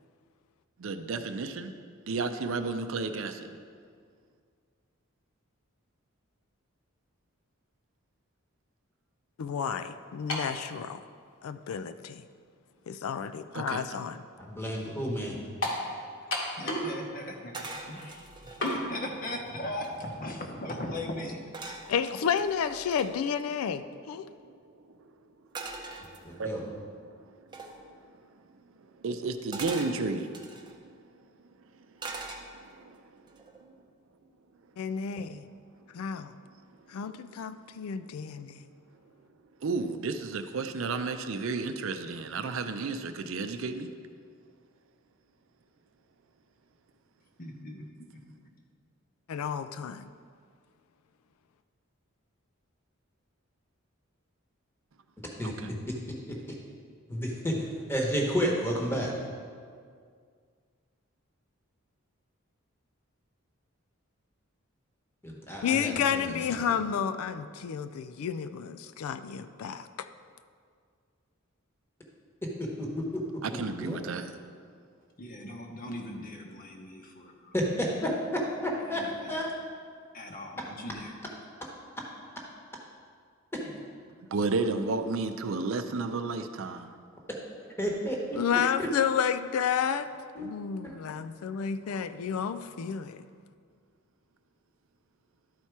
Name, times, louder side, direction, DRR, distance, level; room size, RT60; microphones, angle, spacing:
voice 1, 0.8-1.7 2.1-3.5 13.5-13.8 24.4-25.1 25.9-26.0 26.4-26.6 27.2-27.4 27.8-28.2 28.8-30.3 30.7-30.9 31.8-31.9 32.6-33.7 39.6-43.9 55.4-55.7 73.4-74.3 84.2-86.9, right 3 dB, 70° right, 8 dB, 0.5 m, -33 dB
voice 2, 9.4-11.0 11.4-12.2 12.9-14.2 21.9-24.3 34.8-35.5 35.9-36.3 36.9-38.6 49.3-50.0 65.6-70.1 88.4-90.1 90.4-93.2, left 7 dB, 85° left, 11 dB, 0.3 m, -31 dB
sound 1, 10.3-10.6 11.5-11.6 15.6-15.9 16.3-17.0 17.2-17.3 18.6-18.8, left 1 dB, 60° left, 1.4 m, -30 dB
voice 3, 14.4-15.4 26.2-26.7 55.4-55.5 57.1-59.2 65.2-66.6 72.8-73.0 73.5-74.0 77.5-78.1 78.6-79.0 79.3-79.5 83.6-83.8 87.8-88.4 88.8-88.9 90.3-90.5 90.8-90.9, equal, 10° left, -1 dB, 1.1 m, -31 dB
voice 4, 16.5-21.4 21.7-21.8 47.4-48.1 48.4-48.5 75.2-77.5 78.9-79.3 80.1-81.1, left 1 dB, 40° left, 2 dB, 0.9 m, -39 dB
sound 2, 17.5-18.8 19.4-19.5 19.7-20.3 21.5-23.1 25.6-26.6 27.5-27.8 29.5-30.7 32.0-32.8 33.3-33.6, right 3 dB, 20° right, 0.6 m, -42 dB
12.0 x 4.3 x 4.6 m, 2.1 s
head